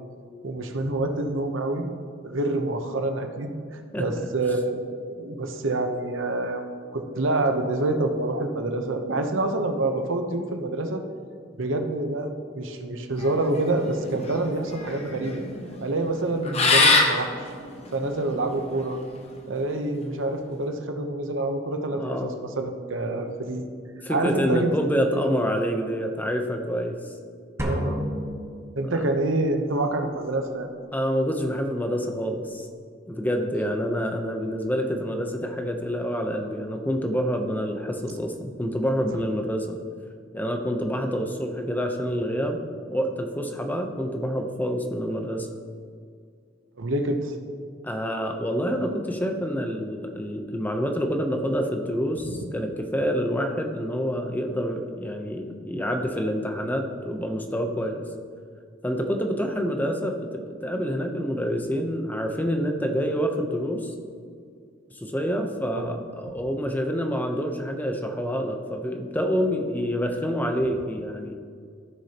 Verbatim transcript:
ومش من هواة النوم أوي، غير مؤخرا أكيد. بس بس يعني آه، كنت لا بالنسبة لي، طب ما أروح المدرسة، بحس إن أنا أصلا لما بفوت يوم في المدرسة بجد ده مش مش هزار أو كده، بس كان فعلا بيحصل حاجات غريبة. ألاقي مثلا مدرس معاش فنزلوا يلعبوا كورة، ألاقي مش عارف مدرس خدم ونزل يلعبوا كورة ثلاث اه، حصص مثلا كفري. عارف فكرة أنت إن حاجات الطب زي كده؟ يتأمر عليك دي عارفها كويس. آه. أنت كان إيه انطباعك عن المدرسة يعني؟ أنا ما كنتش بحب المدرسة خالص بجد. يعني أنا أنا بالنسبة لي كانت المدرسة دي حاجة تقيلة أوي على قلبي. أنا كنت بهرب من الحصص أصلا، كنت بهرب من المدرسة. يعني أنا كنت بحضر الصبح كده عشان الغياب، وقت الفسحة بقى كنت بهرب خالص من المدرسة. طب ليه كده؟ آه والله أنا كنت شايف إن ال- ال- المعلومات اللي كنا بناخدها في الدروس كانت كفاية للواحد إن هو يقدر يعني يعدي في الامتحانات ويبقى مستواه كويس. فأنت كنت بتروح المدرسة بت- بتقابل هناك المدرسين عارفين إن أنت جاي واخد دروس خصوصية، فهم شايفين إن ما عندهمش حاجة يشرحوها لك، فبيبدأوا يرخموا عليك يعني.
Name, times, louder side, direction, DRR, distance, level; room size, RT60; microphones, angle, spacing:
voice 1, 0.4-1.9 2.2-4.8 5.1-6.6 6.9-11.0 11.6-15.4 15.8-17.5 17.9-19.0 19.5-23.6 24.1-24.7 25.1-25.3 27.6-28.1 28.8-30.7 46.8-47.3 65.8-65.9, right 2 dB, 80° right, 5 dB, 0.9 m, -27 dB
sound 1, 13.2-19.0, left 3 dB, 35° left, 1.0 m, -24 dB
voice 2, 22.0-22.3 24.0-26.9 28.8-28.9 30.9-32.7 33.1-39.8 40.3-42.6 42.9-45.5 47.8-58.0 58.8-63.9 65.0-71.3, equal, 10° left, 4 dB, 0.7 m, -27 dB
sound 2, 27.6-29.3, equal, 15° right, 1.0 m, -31 dB
15.5 x 6.4 x 2.9 m, 2.1 s
head